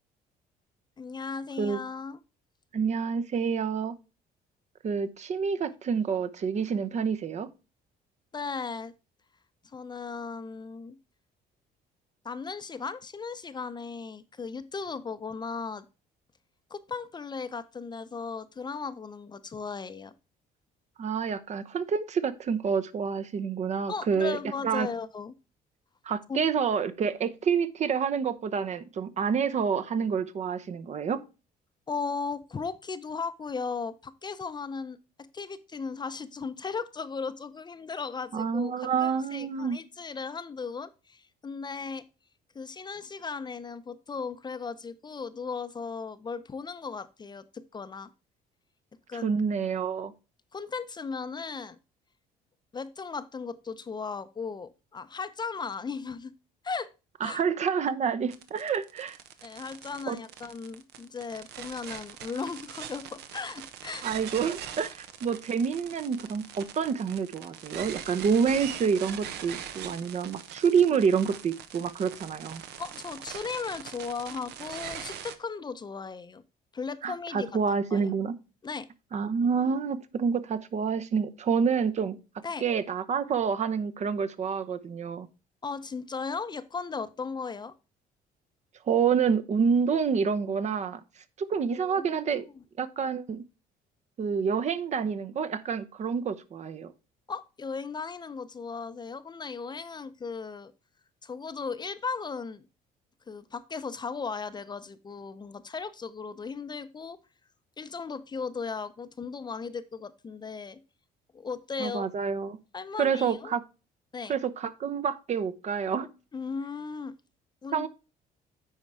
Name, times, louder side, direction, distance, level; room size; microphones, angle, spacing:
voice 1, 1.0-2.2 8.3-8.9 9.7-11.0 12.2-15.9 16.7-20.1 23.9-25.3 26.3-26.4 31.9-35.0 35.3-42.0 42.5-48.1 49.1-49.4 50.5-51.8 52.7-56.3 56.6-56.9 57.2-57.4 59.4-64.0 72.8-76.4 76.7-77.5 77.9-78.1 78.6-78.9 82.4-82.6 85.6-87.7 91.7-92.2 92.5-92.6 97.3-100.7 101.2-102.7 103.3-107.2 107.8-110.8 111.3-112.1 112.7-113.5 114.1-114.3 116.3-117.1 117.6-117.9, left 5 dB, 25° left, 0.6 m, -36 dB
voice 2, 2.7-3.9 4.8-7.5 21.0-24.4 24.6-24.9 26.0-31.2 38.3-39.8 49.1-50.1 57.2-59.2 60.1-60.2 64.0-72.6 77.0-78.4 79.1-82.2 82.6-85.3 88.9-91.0 91.4-92.4 92.8-93.4 94.2-96.9 111.8-112.6 113.0-113.6 114.3-116.1 117.7-117.9, right 6 dB, 45° right, 0.8 m, -28 dB
sound 1, 58.3-75.4, right 9 dB, 80° right, 1.0 m, -42 dB
9.3 x 4.4 x 4.7 m
cardioid pair, 110°, 17 cm